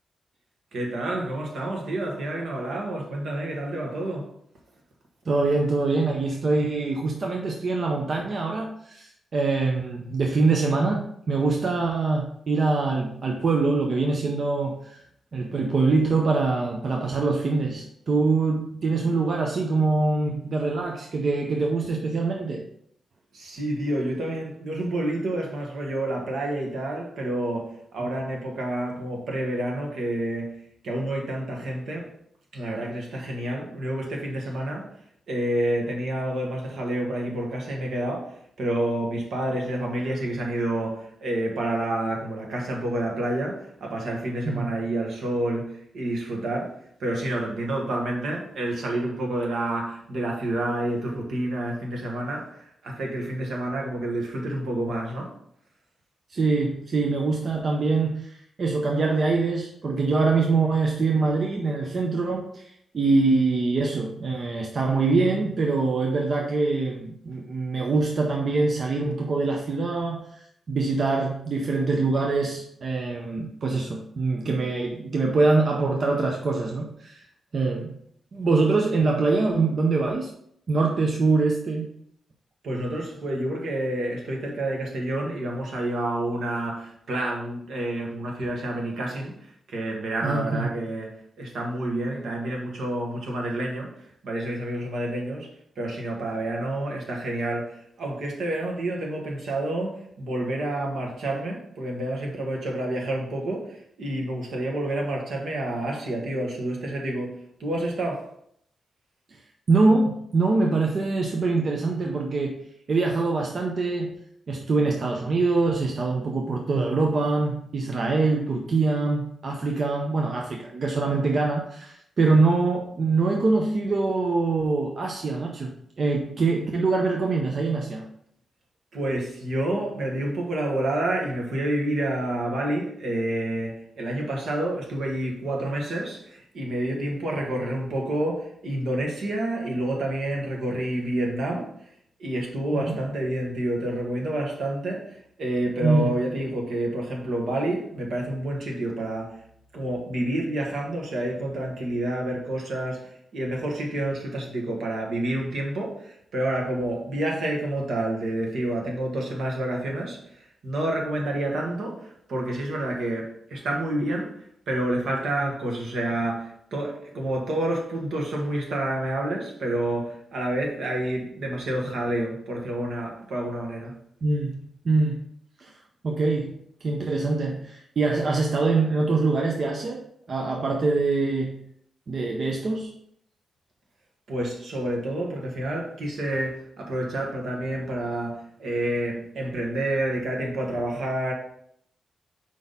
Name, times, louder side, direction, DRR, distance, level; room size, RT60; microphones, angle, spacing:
voice 1, 0.7-4.3 23.3-30.5 30.8-32.1 32.5-34.9 35.3-46.7 47.0-55.3 82.6-89.3 89.7-91.1 91.4-93.9 94.2-95.5 95.8-107.3 107.6-108.3 128.9-141.7 142.2-149.4 149.7-164.3 164.7-173.9 184.3-191.3, right 1 dB, 70° right, 0 dB, 1.5 m, -29 dB
voice 2, 5.3-15.0 15.3-22.6 44.5-44.7 56.3-77.2 77.5-77.9 78.3-80.3 80.7-81.9 90.2-90.7 109.3-109.4 109.7-114.1 114.5-125.7 126.0-128.1 142.7-142.8 145.8-146.1 174.2-174.6 174.8-175.2 175.6-175.7 176.0-176.5 176.8-181.6 182.1-182.9, right 3 dB, 40° right, 1 dB, 0.6 m, -24 dB
4.8 x 4.1 x 5.4 m, 0.70 s
wide cardioid pair, 175°, 0 cm